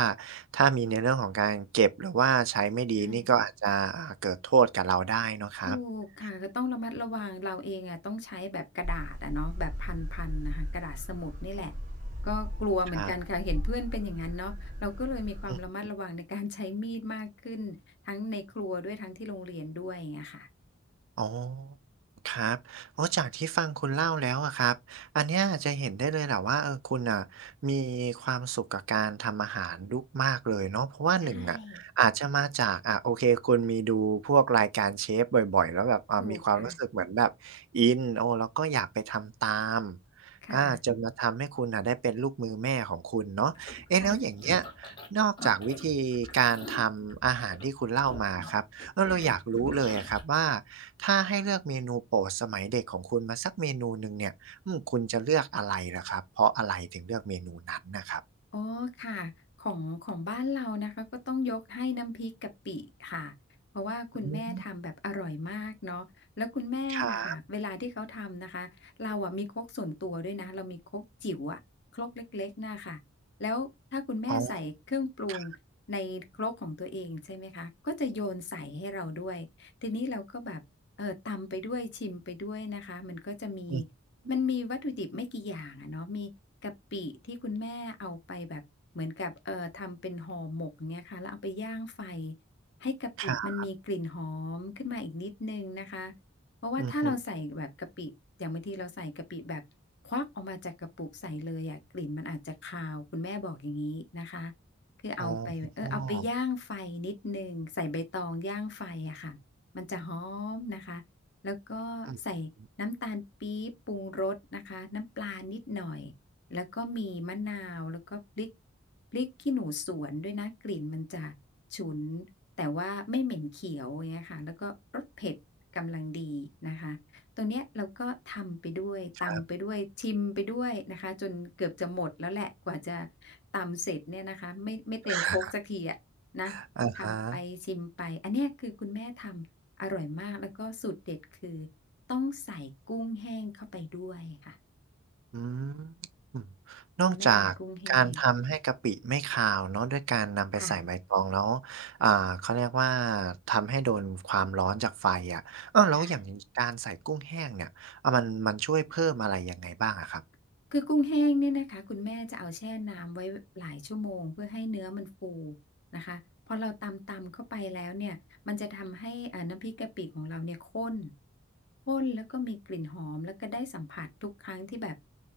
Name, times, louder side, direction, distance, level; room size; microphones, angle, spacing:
voice 1, 0.0-5.8 13.0-13.1 21.2-21.8 22.2-40.0 40.5-58.2 64.2-64.6 66.9-67.3 74.3-74.6 83.7-83.8 93.2-93.6 96.8-97.1 105.2-105.5 105.8-106.2 112.1-112.2 129.2-129.4 135.1-135.4 136.5-137.4 145.3-145.9 146.3-147.5 147.9-160.2, right 7 dB, 70° right, 0.4 m, -28 dB
voice 2, 3.0-3.3 5.6-11.7 12.2-17.7 18.0-20.5 31.2-31.8 36.2-36.7 40.4-40.8 44.0-44.2 49.1-49.3 58.5-59.3 59.6-63.3 63.7-66.1 66.4-71.6 71.9-73.0 73.4-75.5 75.9-80.6 81.0-83.8 84.3-86.3 86.6-88.6 88.9-92.3 92.8-96.1 96.6-98.1 98.4-99.6 100.0-104.5 105.0-109.4 109.7-111.0 111.4-112.5 112.8-116.1 116.5-118.5 119.1-121.3 121.7-122.2 122.6-125.3 125.7-136.0 136.3-136.5 137.0-139.4 139.8-141.7 142.1-144.6 147.1-148.2 150.6-150.8 156.0-156.1 160.7-165.6 165.9-166.2 166.5-168.2 168.5-171.1 171.9-174.9, left 2 dB, 55° left, 1.1 m, -35 dB
sound 1, 8.8-15.6, equal, 40° right, 1.5 m, -35 dB
sound 2, 43.5-45.1 45.4-50.2, left 1 dB, 20° left, 1.3 m, -43 dB
5.2 x 3.7 x 2.6 m
head